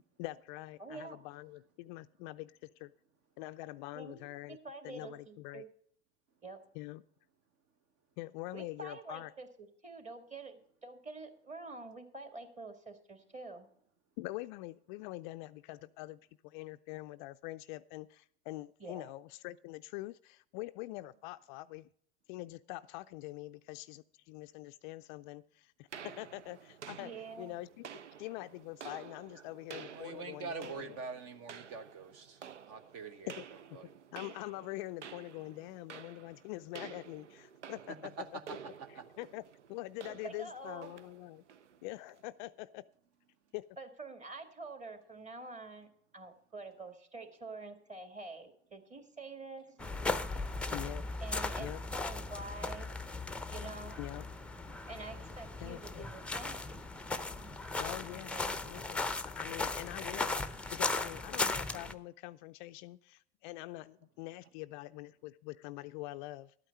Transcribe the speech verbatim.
That's right. Oh, I yeah. have a bond with, she's my, my big sister, and I've got a bond with her and that nobody can break. Yep. Yeah. Yeah, we're only we a year fight apart. Like sisters too. Don't get it. Don't get it wrong. We fight like little sisters too. But we've only we've only done that because of other people interfering with our friendship and and yeah. you know stretching the truth. We we've never fought fought. We Tina just stopped talking to me because she's she misunderstands something. yeah. You know, she she might think we're fighting. I'm just over here. Well, you ain't got to worry about it anymore. You got Ghost. I'll clear the air. I'm I'm over here in the corner going, damn. I wonder why Tina's mad at me. What did I do this time? Oh my God. Yeah. yeah. But from I told her from now on, I'm going to go straight to her and say, hey, did you say this? Yeah. And explain yeah. why, you know. Yeah. And I expect yeah. you to do the same. Oh yeah. I mean, and I will. Because I mean, I don't have a problem with confrontation, and I'm not nasty about it when it's with, with somebody who I love.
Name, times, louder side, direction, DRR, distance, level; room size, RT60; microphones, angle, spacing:
voice 1, 0.2-2.9 3.4-4.6 4.8-5.6 6.7-7.0 8.2-9.3 14.2-21.9 22.3-27.1 27.4-27.9 28.2-31.0 33.3-33.8 34.1-38.6 38.9-39.4 39.7-41.4 41.8-42.9 43.5-43.7 50.7-51.1 51.6-51.8 54.0-54.3 55.6-56.1 57.8-60.4 60.7-66.5, left 18 dB, 45° left, 11 dB, 0.4 m, -44 dB
voice 2, 0.8-1.2 3.9-5.7 6.4-6.6 8.5-13.7 18.8-19.0 27.0-27.5 40.2-40.9 43.8-49.7 51.2-52.9 53.5-54.0 54.9-56.6 58.3-58.6, right 3 dB, 20° right, 7 dB, 2.2 m, -47 dB
sound 1, 25.9-42.3, right 7 dB, 85° right, 0.6 m, -51 dB
voice 3, 29.9-33.4 33.7-33.9 38.9-39.0, right 4 dB, 45° right, 10 dB, 1.3 m, -45 dB
sound 2, 49.8-61.9, left 3 dB, 5° left, 0.6 m, -37 dB
12.5 x 8.9 x 5.4 m, 0.63 s
hypercardioid pair, 90°, 34 cm